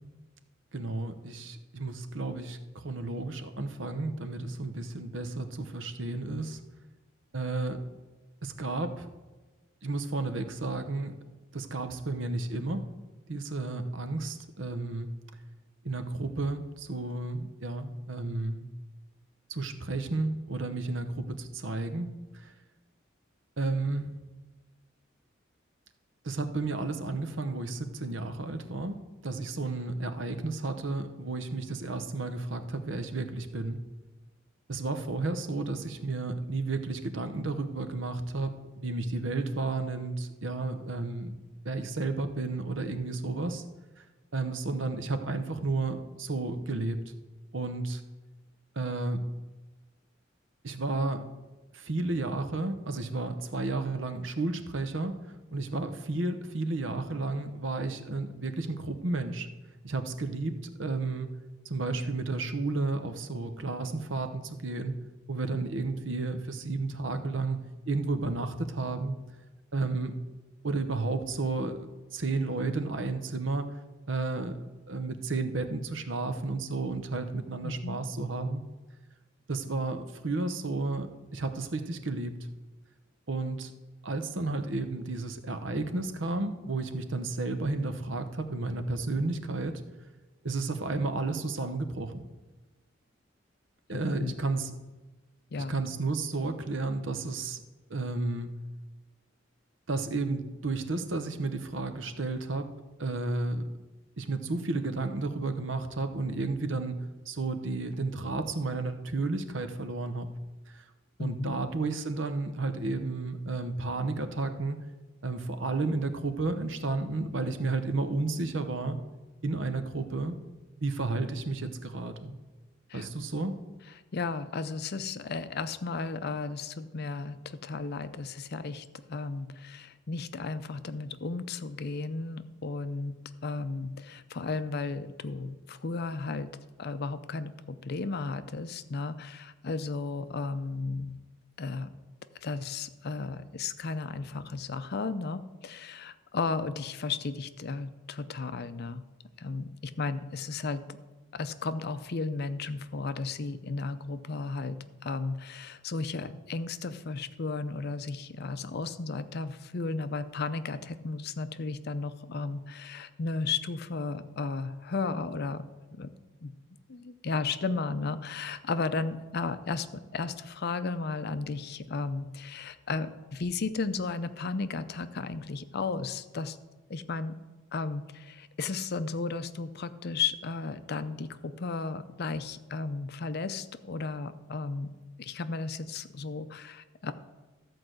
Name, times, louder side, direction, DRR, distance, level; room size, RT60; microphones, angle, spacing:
voice 1, 0.7-6.6 7.3-7.8 8.4-9.1 9.8-11.1 11.5-12.9 13.3-15.1 15.8-18.7 19.5-22.1 22.4-22.5 23.6-24.1 26.2-33.8 34.7-41.4 41.6-43.6 44.3-47.0 47.5-48.0 48.8-49.2 50.6-51.3 51.7-55.2 55.5-59.5 59.8-61.4 61.6-65.0 65.3-69.2 69.7-70.2 70.6-71.8 72.1-73.8 74.1-78.6 79.5-82.3 83.3-83.7 84.0-89.8 90.4-92.3 93.9-94.7 95.7-97.6 97.9-98.5 99.9-102.7 103.0-103.6 104.2-107.0 107.3-110.3 110.7-110.8 111.2-114.8 115.2-119.0 119.4-120.3 120.8-122.3 122.9-123.5, right 3 dB, 70° right, 9 dB, 0.9 m, -32 dB
voice 2, 77.6-78.0 93.9-94.3 95.5-95.8 111.2-111.6 122.9-123.1 124.1-133.1 133.4-136.5 136.8-141.2 141.6-141.9 142.4-149.0 149.4-151.0 151.3-165.6 166.0-166.1 166.4-166.5 166.9-169.9 170.1-176.6 176.9-177.4 177.7-184.9 185.2-187.1, left 4 dB, 55° left, 12 dB, 0.6 m, -34 dB
13.5 x 4.8 x 7.8 m, 1.2 s
head